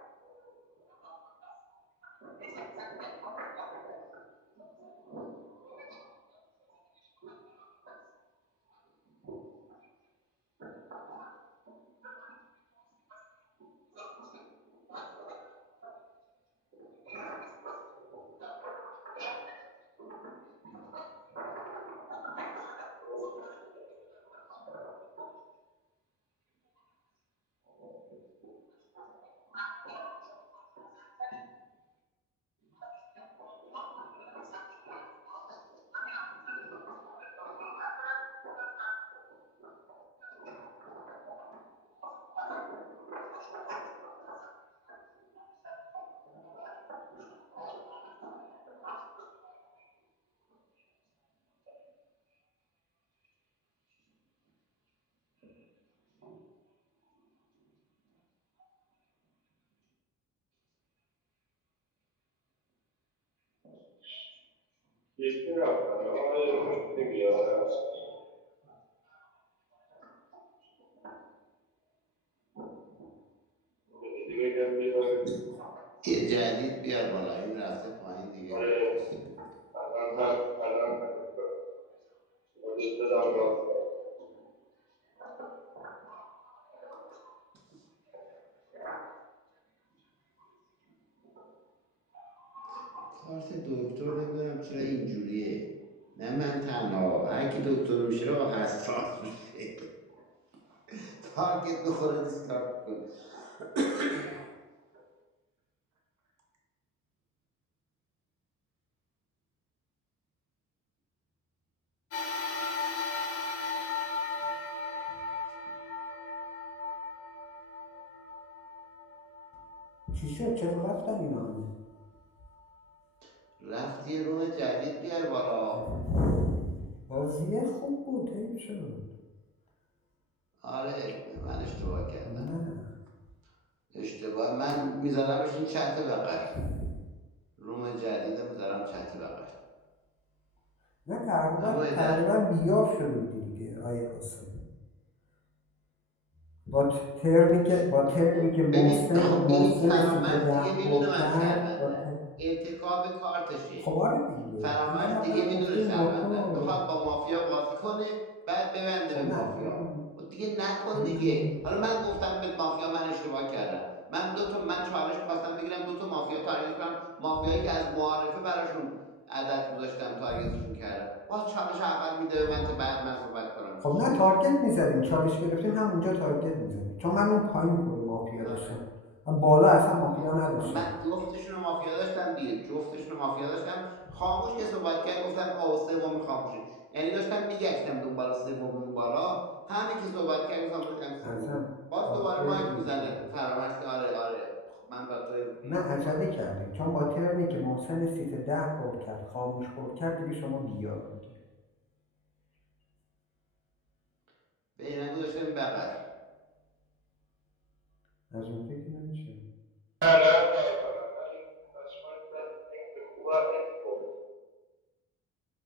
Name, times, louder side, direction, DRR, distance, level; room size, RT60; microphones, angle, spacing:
voice 1, 2.2-3.9 5.1-5.2 5.6-5.8 7.2-7.3 9.2-9.3 10.9-11.3 13.9-14.1 14.9-15.3 17.1-17.7 18.4-18.7 19.1-19.4 20.0-20.1 20.9-21.0 21.3-23.5 24.7-25.0 27.8-28.0 29.5-30.1 30.8-30.9 31.3-31.4 33.4-34.2 34.8-35.4 36.0-36.5 37.4-38.1 38.4-38.9 40.4-40.5 40.9-41.1 41.4-41.5 42.3-43.7 44.0-44.1 45.9-46.0 46.5-46.7 47.5-48.0 48.3-48.4 48.8-48.9 49.4-49.5 64.0-64.2 65.2-68.1 72.6-72.7 74.0-75.7 78.5-79.0 79.7-81.6 82.6-83.8 85.2-85.5 85.8-86.2 86.8-87.0 88.7-88.9 92.5-93.1 210.0-211.4 211.7-214.0, equal, 40° right, -9 dB, 0.9 m, -32 dB
voice 2, 75.0-75.4 76.0-78.6 79.2-79.3 93.1-95.6 96.2-99.9 100.9-104.4 123.6-125.8 130.6-132.5 133.9-136.5 137.6-139.5 141.6-142.2 148.0-148.1 148.7-152.0 152.4-153.9 154.6-158.2 158.5-159.8 160.2-163.8 164.1-168.9 169.3-173.8 174.0-174.2 178.4-178.8 180.6-186.6 186.9-189.4 189.7-191.6 191.9-196.1 204.8-206.0, right 2 dB, 70° right, -1 dB, 0.9 m, -32 dB
sound 1, 112.1-120.7 121.3-121.4 122.5-122.6, left 4 dB, 55° left, 0.6 m, -37 dB
voice 3, 120.2-121.7 125.9-129.0 131.5-132.9 141.1-144.5 146.7-152.2 153.8-156.7 159.1-160.0 160.9-161.6 170.4-170.5 172.6-172.7 173.8-178.8 179.3-180.8 191.2-191.6 192.1-193.2 195.6-201.0 208.3-209.4, left 2 dB, 20° left, -1 dB, 0.8 m, -28 dB
4.0 x 2.3 x 2.4 m, 1.2 s
cardioid pair, 90°, 30 cm